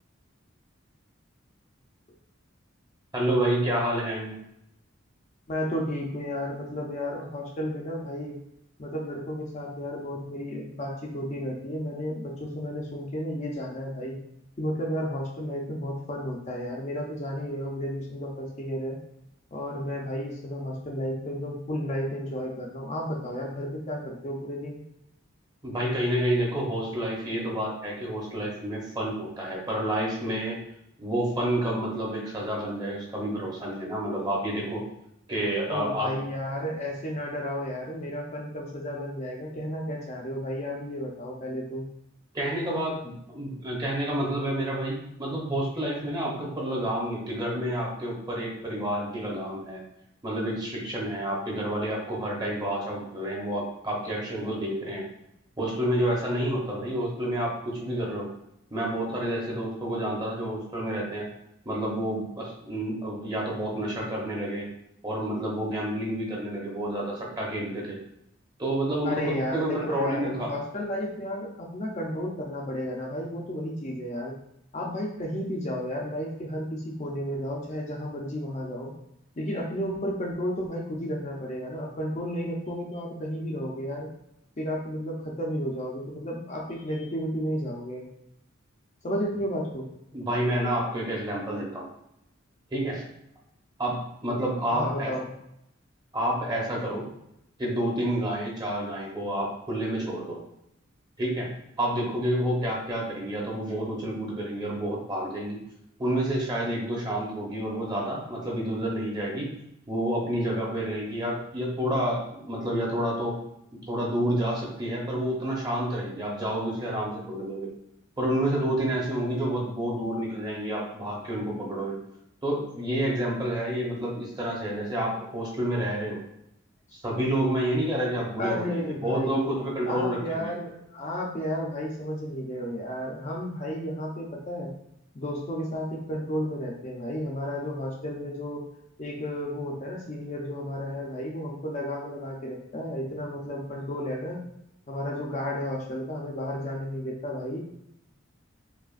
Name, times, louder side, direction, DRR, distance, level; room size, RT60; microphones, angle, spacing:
voice 1, 3.1-4.3 25.6-30.6 31.0-34.8 35.3-36.1 42.3-49.8 50.2-55.0 55.6-58.3 58.7-61.3 61.6-64.7 65.0-68.0 68.6-70.5 90.1-91.8 92.7-93.0 93.8-95.2 96.1-97.1 97.6-100.4 101.2-101.5 101.8-105.6 106.0-109.5 109.9-113.4 113.9-117.7 118.2-122.0 122.4-126.2 126.9-130.5, right 1 dB, 20° right, -3 dB, 0.8 m, -29 dB
voice 2, 5.5-8.4 8.8-14.2 14.6-19.0 19.5-24.8 35.7-41.9 69.0-74.3 74.7-78.9 79.4-84.1 84.6-88.0 89.0-89.9 94.7-95.3 128.4-134.7 135.1-138.6 139.0-144.4 144.9-147.6, equal, 35° left, -1 dB, 0.5 m, -32 dB
4.8 x 2.4 x 2.4 m, 0.80 s
head